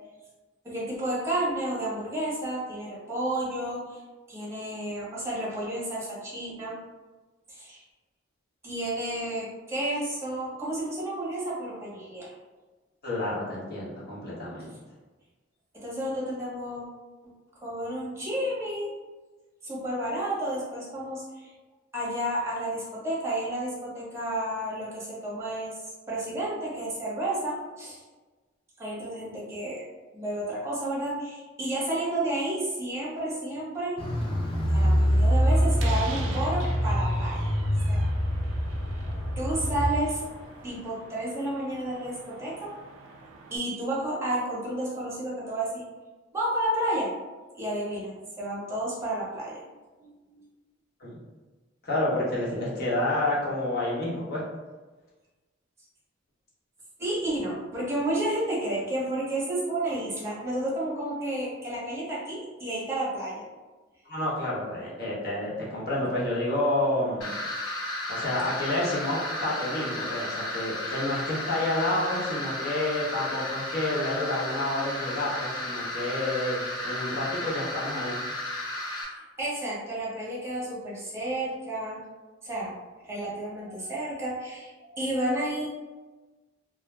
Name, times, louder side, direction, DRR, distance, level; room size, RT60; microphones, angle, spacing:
voice 1, 0.6-4.0 4.3-6.8 7.5-7.8 8.6-12.3 15.7-16.9 17.6-18.9 19.6-21.5 21.9-25.7 26.1-28.0 28.8-29.9 30.1-34.0 34.7-37.5 37.9-38.1 39.4-40.2 40.6-42.7 43.4-45.8 46.3-47.1 47.5-49.6 50.0-50.4 57.0-63.5 78.9-82.0 82.4-82.7 83.0-85.7, right 1 dB, 15° right, -6 dB, 0.8 m, -31 dB
voice 2, 13.0-14.8 51.0-51.2 51.8-54.4 64.1-67.3 68.1-78.2, left 1 dB, 55° left, -6 dB, 0.9 m, -29 dB
Car, 34.0-40.2 40.4-40.5, equal, 25° left, 0.4 m, -25 dB
Slam, 35.0-43.6, right 3 dB, 80° right, 0.4 m, -45 dB
sound 1, 67.2-79.0, left 1 dB, 80° left, 0.8 m, -33 dB
2.3 x 2.0 x 3.1 m, 1.2 s
head